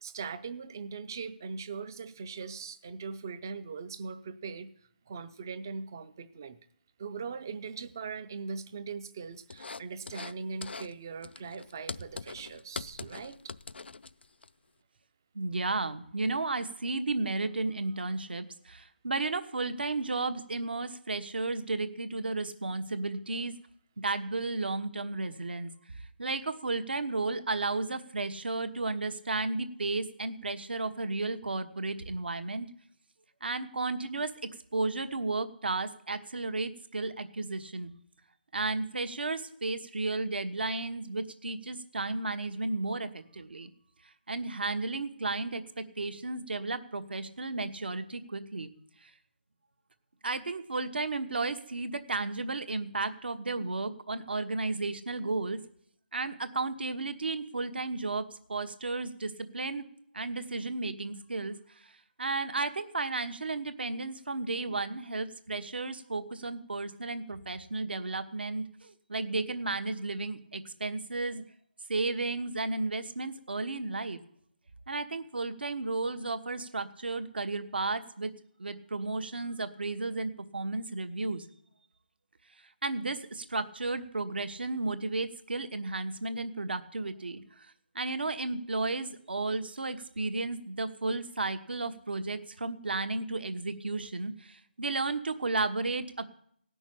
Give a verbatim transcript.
Starting with internship ensures that freshers enter full-time roles more prepared, confident, and competent. Overall, internship are an investment in skills, understanding, and career clarify for the freshers, right? Yeah, you know, I see the merit in internships, but you know, full time jobs immerse freshers directly to the responsibilities that build long term resilience. Like a full time role allows a fresher to understand the pace and pressure of a real corporate environment, and continuous exposure to work tasks accelerates skill acquisition. And freshers face real deadlines, which teaches time management more effectively. And handling client expectations develop professional maturity quickly. I think full time employees see the tangible impact of their work on organizational goals, and accountability in full time jobs fosters discipline and decision making skills. And I think financial independence from day one helps freshers focus on personal and professional development. Like they can manage living expenses, savings, and investments early in life. And I think full time roles offer structured career paths with, with promotions, appraisals, and performance reviews. And this structured progression motivates skill enhancement and productivity. And you know, employees also experience the full cycle of projects from planning to execution. They learn to collaborate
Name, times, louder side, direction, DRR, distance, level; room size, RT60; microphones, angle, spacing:
voice 1, 0.0-4.7 5.1-6.6 7.0-13.5, right 5 dB, 20° right, 14 dB, 0.4 m, -40 dB
sound 1, 9.5-10.3 10.6-10.9 11.2-14.5, left 4 dB, 85° left, 0.5 m, -42 dB
voice 2, 15.3-23.6 24.0-25.7 26.0-32.7 33.4-34.3 34.7-37.9 38.5-43.7 44.0-48.7 49.0-49.1 50.2-55.6 56.1-59.8 60.1-61.9 62.2-71.4 71.9-74.2 74.9-78.3 78.6-81.5 82.8-96.3, right 3 dB, 70° right, 9 dB, 1.3 m, -33 dB
17.0 x 6.2 x 8.6 m, 0.67 s
hypercardioid pair, 175°, 6 cm